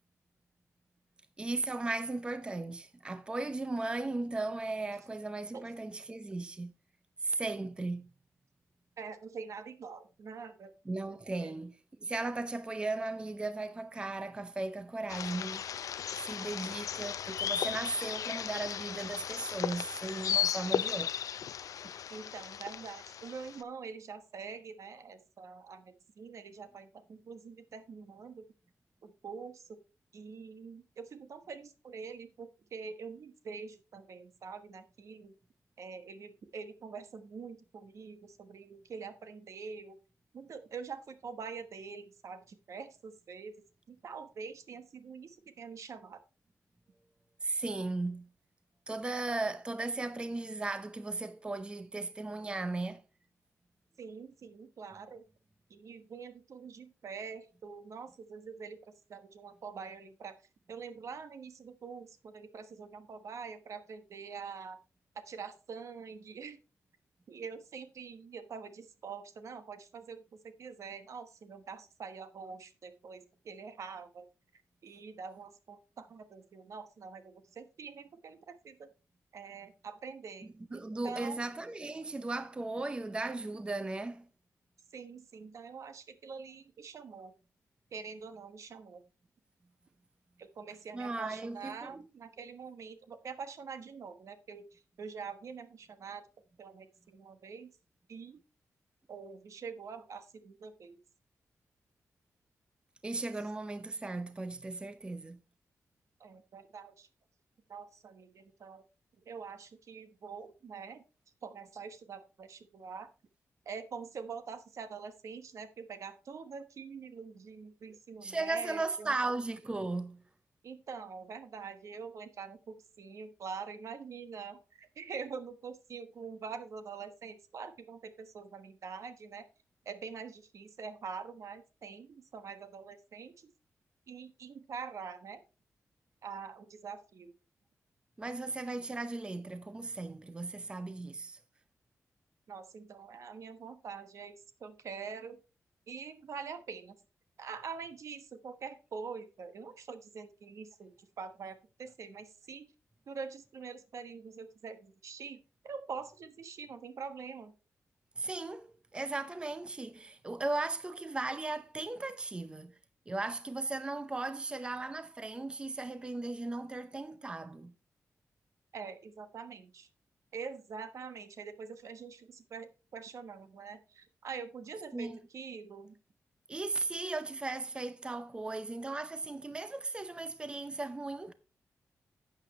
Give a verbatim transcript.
Isso é o mais importante. Apoio de mãe, então, é a coisa mais importante que existe. Sempre. É, não tem nada igual, nada. Não tem. E se ela tá te apoiando, amiga, vai com a cara, com a fé e com a coragem. Se dedica, porque você nasceu para mudar a vida das pessoas, de uma forma ou de outra. Então, verdade. O meu irmão, ele já segue, né, essa, a medicina, ele já está, inclusive, terminando o curso, e eu fico tão feliz por ele, porque eu me vejo também, sabe, naquilo. É, ele, ele conversa muito comigo sobre o que ele aprendeu. Muito, eu já fui cobaia dele, sabe, diversas vezes, e talvez tenha sido isso que tenha me chamado. Sim, toda, todo esse aprendizado que você pode testemunhar, né? Sim, sim, claro. E vendo tudo de perto. Nossa, às vezes ele precisava de uma cobaia ali para. Eu lembro lá no início do curso, quando ele precisou de uma cobaia para aprender a, a tirar sangue. E eu sempre ia, estava disposta. Não, pode fazer o que você quiser. Nossa, meu braço saía roxo depois, porque ele errava. E dava umas pontadas. E eu, nossa, não, mas eu vou ser firme, porque ele precisa é, aprender. Do, do- Então. exatamente, do apoio, da ajuda, né? Sim, sim. Então eu acho que aquilo ali me chamou, querendo ou não, me chamou. Eu comecei a me Ah, eu apaixonar fico. naquele momento, me apaixonar de novo, né? Porque eu, eu já havia me apaixonado pela medicina uma vez e houve, chegou a, a segunda vez. E chegou no momento certo, pode ter certeza. É verdade. Nossa, amiga, então eu acho que vou, né, começar a estudar para o vestibular. É como se eu voltasse a ser adolescente, né? Porque eu pegar tudo aquilo de, do ensino Chega a ser médio. nostálgico. Então, verdade, eu vou entrar no cursinho, claro, imagina, eu no cursinho com vários adolescentes, claro que vão ter pessoas da minha idade, né? É bem mais difícil, é raro, mas tem, são mais adolescentes, e encarar, né, a, o desafio. Mas você vai tirar de letra, como sempre, você sabe disso. Nossa, então é a minha vontade, é isso que eu quero, e vale a pena. A- Além disso, qualquer coisa, eu não estou dizendo que isso de fato vai acontecer, mas se durante os primeiros períodos eu quiser desistir, eu posso desistir, não tem problema. Sim, exatamente. Eu, eu acho que o que vale é a tentativa. Eu acho que você não pode chegar lá na frente e se arrepender de não ter tentado. É, exatamente. Exatamente. Aí depois eu- a gente fica se que- questionando, né? Ah, eu podia ter feito Sim. aquilo? E se eu tivesse feito tal coisa? Então, acho assim que mesmo que seja uma experiência ruim,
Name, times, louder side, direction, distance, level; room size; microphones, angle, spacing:
voice 1, 1.4-6.7 7.2-8.1 10.9-15.6 16.2-21.2 47.4-48.3 48.9-53.0 80.7-84.3 90.9-92.0 103.0-105.4 118.2-120.2 138.2-141.4 158.2-162.8 163.1-167.7 174.9-175.2 176.5-181.3, right 2 dB, 15° right, 0.6 m, -36 dB
voice 2, 9.0-10.7 11.4-11.5 22.1-28.5 29.0-29.8 30.1-35.3 35.8-40.0 40.3-43.5 43.9-46.2 54.0-55.2 55.7-60.3 60.7-64.8 65.1-66.6 67.3-74.2 74.8-78.9 79.3-81.4 84.9-87.3 87.9-89.0 90.4-96.2 96.6-97.7 98.1-98.4 99.1-101.0 106.2-107.1 107.7-108.8 109.3-111.0 111.4-113.1 113.6-119.1 120.6-129.4 129.8-133.5 134.1-135.4 136.2-137.3 142.5-145.4 145.9-147.0 147.4-152.7 153.1-155.4 155.6-157.5 168.7-169.9 170.3-175.9, right 5 dB, 65° right, 1.2 m, -45 dB
sound 1, 15.1-23.6, left 9 dB, 85° left, 0.5 m, -36 dB
11.5 x 8.3 x 3.1 m
wide cardioid pair, 155°, 6 cm